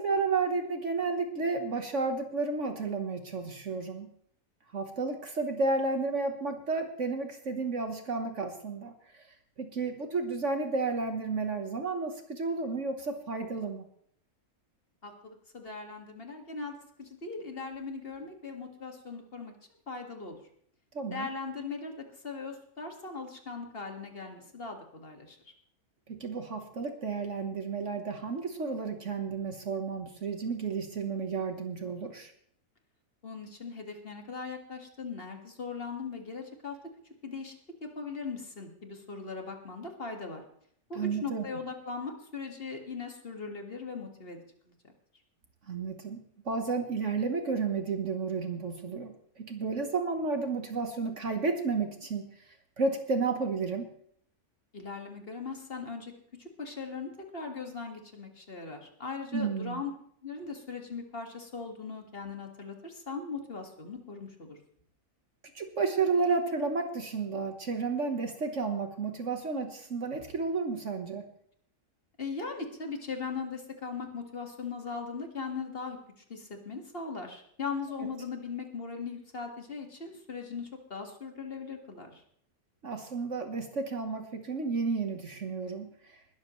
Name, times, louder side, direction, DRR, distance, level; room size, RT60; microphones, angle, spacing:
voice 1, 0.0-4.1 4.7-9.3 9.6-13.9 20.9-21.3 26.1-32.3 41.0-41.4 45.7-52.5 52.8-53.9 59.3-59.8 65.5-71.3 82.8-86.2, right 4 dB, 55° right, 6 dB, 1.6 m, -32 dB
voice 2, 15.0-19.5 19.9-20.4 21.1-25.5 33.2-36.8 37.2-37.5 37.8-40.4 40.9-44.9 54.7-56.1 56.4-59.9 60.2-64.6 72.2-82.2, left 4 dB, 40° left, 3 dB, 2.1 m, -39 dB
20.0 x 13.0 x 3.2 m, 0.65 s
omnidirectional pair, 1.6 m